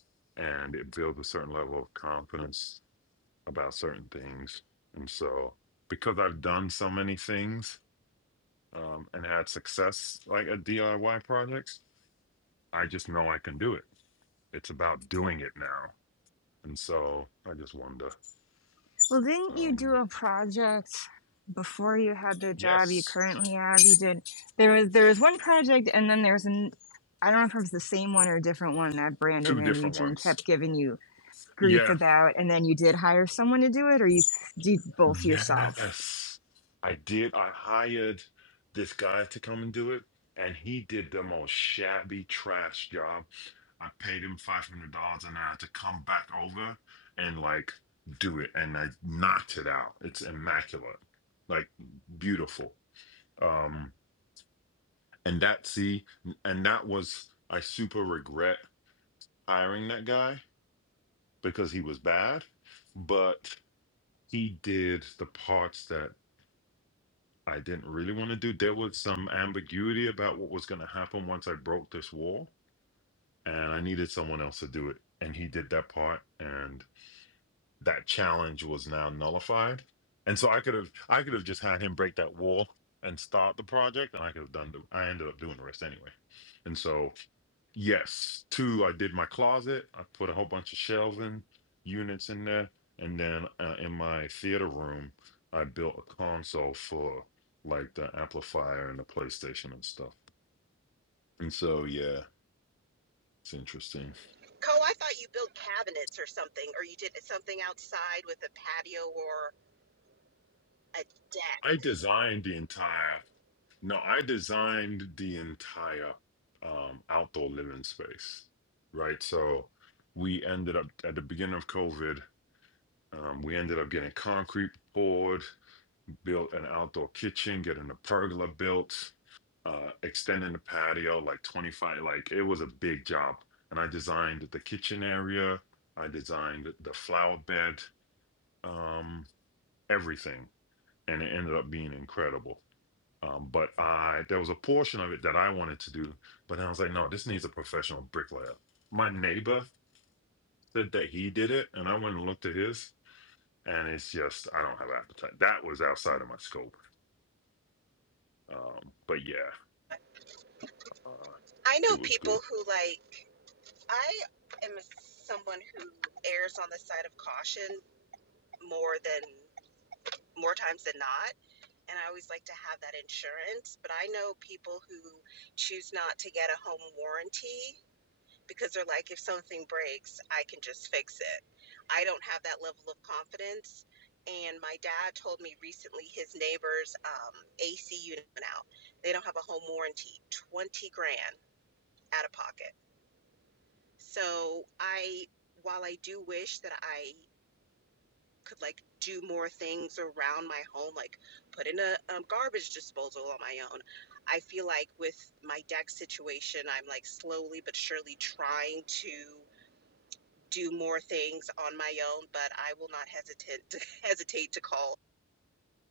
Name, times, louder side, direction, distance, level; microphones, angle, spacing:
voice 1, 0.4-2.8 3.5-4.6 4.9-5.5 5.9-7.8 8.7-11.8 12.7-13.8 14.6-15.9 16.6-18.2 19.5-19.9 22.6-23.1 29.4-30.3 31.6-32.0 35.1-36.4 36.8-38.3 38.7-40.0 40.4-43.5 43.8-47.8 48.1-51.0 51.5-53.1 53.4-53.9 55.2-58.7 59.5-60.4 61.4-63.6 64.3-66.1 67.5-72.5 73.5-77.2 77.8-79.8 80.3-82.7 83.0-87.3 87.8-91.4 91.9-92.7 93.0-95.1 95.5-97.2 97.6-100.1 101.4-102.3 103.4-104.3 111.6-113.2 113.8-116.2 116.6-118.4 118.9-119.7 120.2-122.3 123.1-125.8 126.1-129.1 129.6-133.4 133.7-135.6 136.0-137.9 138.6-139.2 139.9-140.5 141.1-142.6 143.2-148.6 148.9-149.7 150.7-152.9 153.2-153.3 153.7-156.7 158.5-159.6 161.0-161.4 161.9-162.4, left 3 dB, 65° left, 5.7 m, -32 dB
voice 2, 19.1-21.1 21.6-26.7 27.2-31.0 31.6-35.9, left 4 dB, 90° left, 3.0 m, -24 dB
voice 3, 104.4-109.5 110.9-111.0 111.3-111.6 159.9-160.7 161.6-163.2 163.7-164.8 165.3-165.9 166.2-167.8 168.6-169.5 170.0-171.3 171.9-177.7 178.6-182.7 183.0-183.7 184.3-191.4 192.1-192.7 194.1-195.3 195.6-197.1 198.5-198.7 199.0-205.2 205.4-209.4 210.5-215.0, right 5 dB, 50° right, 1.4 m, -35 dB
head